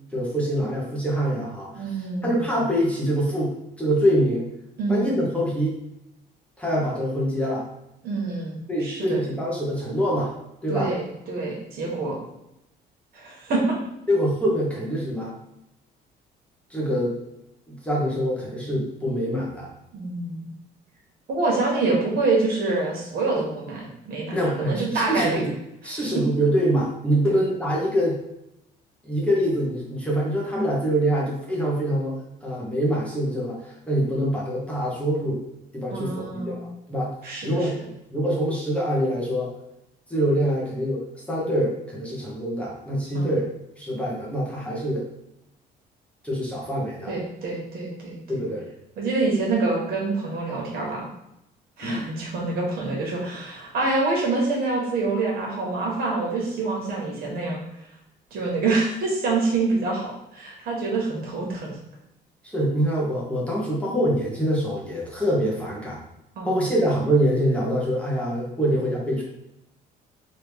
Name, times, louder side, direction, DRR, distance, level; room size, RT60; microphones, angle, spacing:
voice 1, 0.1-1.8 2.2-4.5 4.9-5.8 6.6-7.6 8.7-10.3 10.6-10.9 14.1-15.3 16.7-17.2 17.7-19.7 24.3-25.4 25.8-28.2 29.0-35.4 35.7-37.8 38.1-39.5 40.1-43.5 43.8-45.1 46.2-47.1 48.3-48.7 51.8-52.1 62.4-66.0 66.4-69.2, equal, 5° left, -5 dB, 1.0 m, -25 dB
voice 2, 1.7-2.4 4.8-5.2 8.0-9.2 10.7-12.2 13.1-13.8 19.9-20.5 21.3-25.4 25.8-26.1 27.3-27.4 35.9-36.7 37.2-37.7 43.1-43.3 47.1-48.4 49.0-51.1 51.8-57.6 58.3-61.8 66.4-66.8, right 3 dB, 65° right, -2 dB, 1.2 m, -26 dB
3.0 x 2.7 x 3.4 m, 0.84 s
cardioid pair, 110°, 17 cm